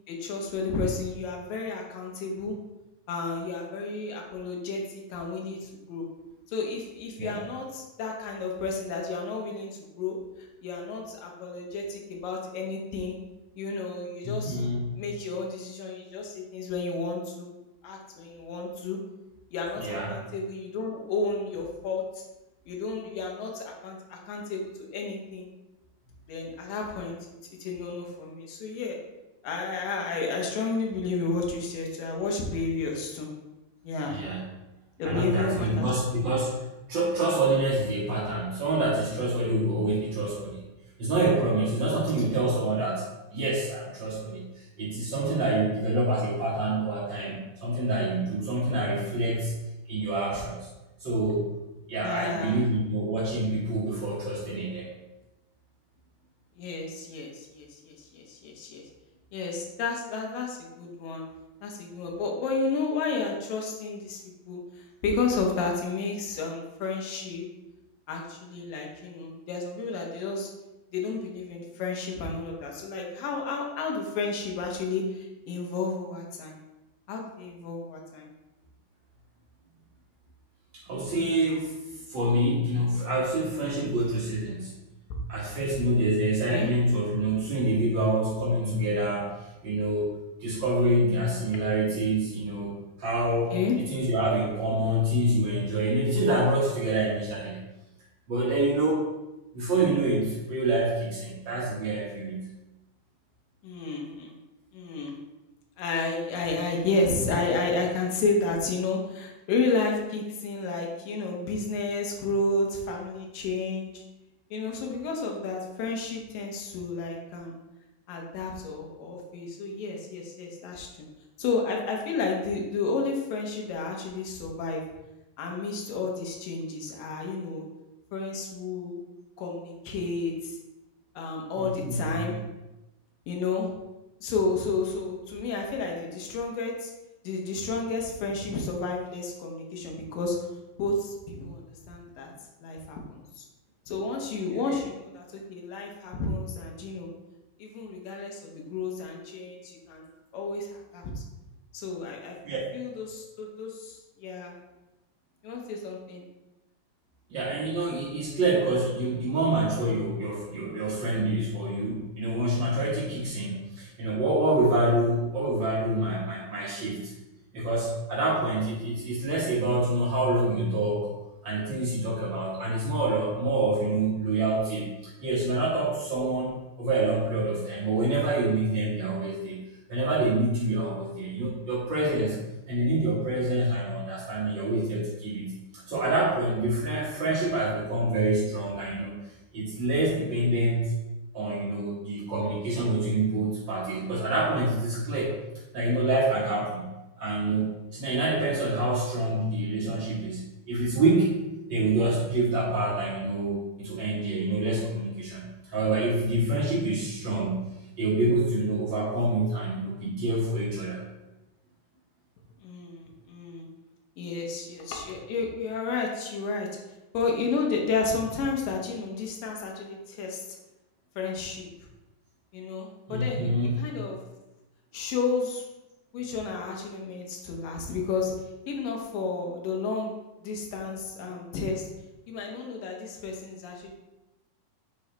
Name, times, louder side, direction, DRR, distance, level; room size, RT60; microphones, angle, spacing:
voice 1, 0.1-2.5 3.1-4.8 5.1-6.1 6.5-9.7 10.0-10.2 10.6-13.2 13.6-14.6 15.0-17.6 17.8-19.0 19.5-22.2 22.7-25.5 26.3-27.2 27.6-29.0 29.4-33.3 33.8-34.2 35.0-35.9 36.1-36.3 41.9-42.0 52.0-52.7 56.6-58.8 59.3-61.3 61.6-64.2 64.5-67.5 68.1-70.5 70.9-76.6 77.1-78.3 85.1-85.2 86.5-86.7 90.8-91.0 91.5-91.6 93.5-93.8 103.6-104.4 104.7-105.2 105.8-114.0 114.5-117.5 118.1-120.9 121.4-124.8 125.4-127.6 128.1-129.0 129.4-130.6 131.2-132.4 133.3-133.7 134.2-136.9 137.2-140.4 140.8-142.3 142.6-143.2 143.9-147.1 147.6-150.1 150.3-151.2 151.7-154.6 155.4-156.3 212.6-213.7 214.2-216.7 217.1-220.6 221.2-221.7 222.5-223.5 223.8-224.2 224.9-225.6 226.1-228.3 228.7-230.2 230.4-231.9 232.3-233.9, left 4 dB, 75° left, 0 dB, 2.7 m, -31 dB
voice 2, 14.2-14.9 19.8-20.1 34.0-34.4 35.0-40.6 41.0-43.0 43.3-44.5 44.8-49.5 49.9-50.7 51.0-51.5 51.9-54.9 80.9-81.7 82.1-84.7 85.3-90.1 90.4-92.7 93.0-93.6 93.9-97.6 98.3-99.0 99.5-102.5 131.5-132.1 144.5-144.8 152.4-152.6 157.3-167.1 167.5-171.1 171.4-179.6 179.9-182.3 182.7-189.1 189.5-190.9 191.3-195.4 195.7-196.9 197.2-201.3 201.7-207.7 208.0-211.0 223.1-223.7, right 2 dB, 70° right, -6 dB, 1.0 m, -27 dB
8.8 x 4.2 x 3.3 m, 1.0 s
omnidirectional pair, 4.1 m